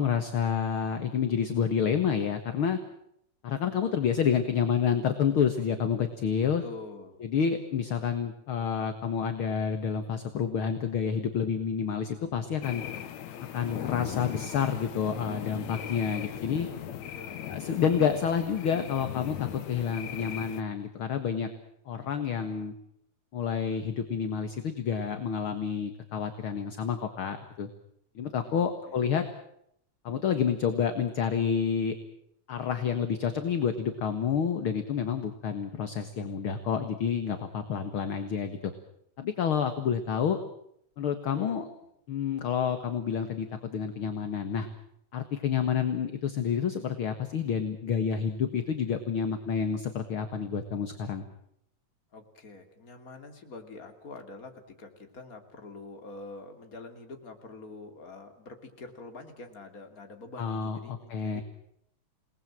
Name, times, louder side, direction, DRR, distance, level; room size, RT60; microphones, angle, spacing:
voice 1, 0.0-2.8 3.4-6.6 7.2-12.8 13.5-16.7 17.5-21.5 21.9-22.7 23.3-27.7 28.2-29.2 30.0-32.0 32.5-38.7 39.2-40.4 41.0-41.6 42.1-44.7 45.1-51.3 60.4-61.4, left 7 dB, 50° left, 8 dB, 2.2 m, -29 dB
voice 2, 6.6-7.5 17.1-17.5 28.4-29.1 41.3-41.6 52.1-61.4, left 3 dB, 30° left, 5 dB, 3.2 m, -46 dB
Night Ambient Loop, 12.6-20.6, left 10 dB, 75° left, 2.6 m, -38 dB
29.0 x 19.5 x 7.6 m, 0.73 s
omnidirectional pair, 3.3 m